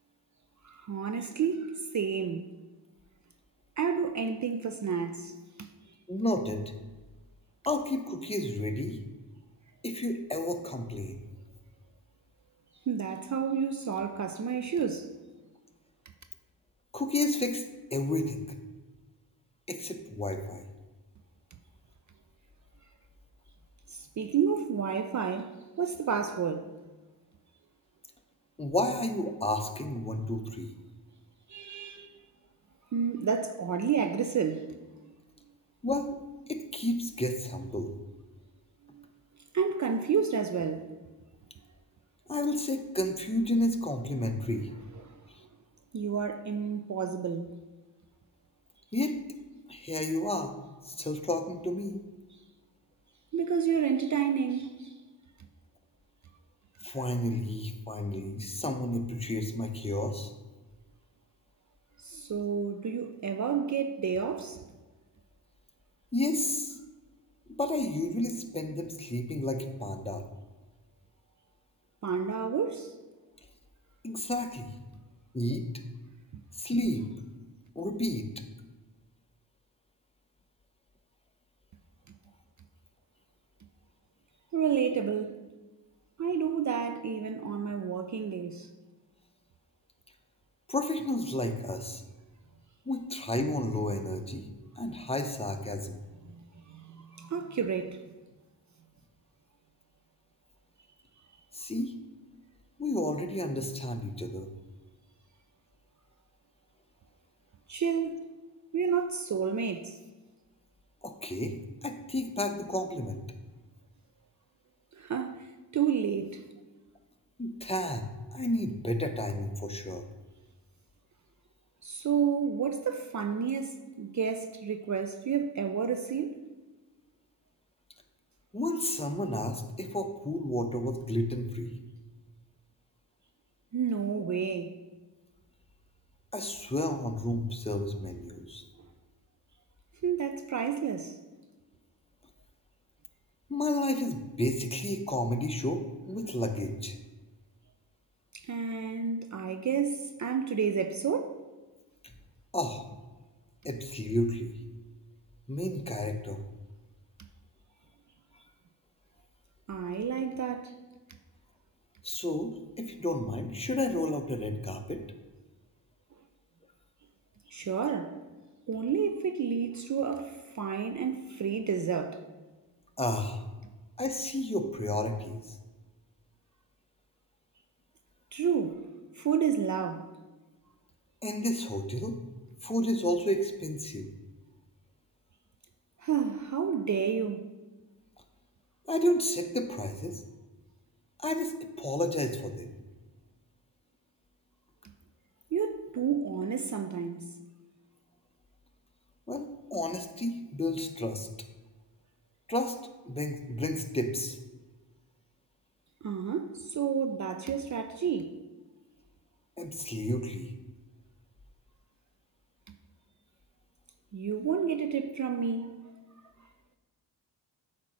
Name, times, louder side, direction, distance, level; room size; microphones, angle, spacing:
voice 1, 0.6-2.4 3.8-5.7 12.9-15.1 23.9-26.7 31.5-32.2 32.9-34.7 39.5-40.9 45.0-45.2 45.9-47.5 53.3-54.9 62.0-64.7 72.0-72.9 76.3-76.4 84.5-85.4 86.2-88.7 96.2-96.4 96.7-98.0 107.7-108.2 108.7-110.0 115.0-116.5 121.8-126.4 133.7-134.7 140.0-141.2 148.3-151.4 159.7-160.8 167.5-168.2 168.7-172.2 178.3-178.8 179.2-180.1 186.0-187.5 195.5-197.3 206.0-208.4 212.7-212.8 214.1-215.8, right 7 dB, 40° right, 0.5 m, -30 dB
voice 2, 6.1-6.6 7.7-9.0 9.8-11.2 16.9-17.6 17.9-18.5 19.7-20.6 28.6-30.7 32.0-32.1 35.8-36.1 36.5-37.9 42.3-44.7 48.9-49.1 49.7-50.6 50.8-52.0 56.8-60.3 66.1-66.8 67.6-70.2 74.0-74.7 75.3-75.6 76.5-77.1 77.8-78.3 90.7-92.0 92.9-94.5 94.8-96.0 101.5-101.9 102.8-104.5 111.0-113.2 117.4-120.0 128.5-131.7 136.3-138.7 143.5-147.0 152.0-152.1 152.5-152.9 153.6-154.5 155.5-156.4 162.0-165.0 173.0-173.4 174.0-175.6 181.2-182.2 182.6-184.1 188.9-190.2 191.2-192.7 199.3-201.3 202.5-202.8 203.1-204.4 209.6-210.5, left 1 dB, 15° left, 0.7 m, -31 dB
8.4 x 2.9 x 6.0 m
cardioid pair, 60°, 46 cm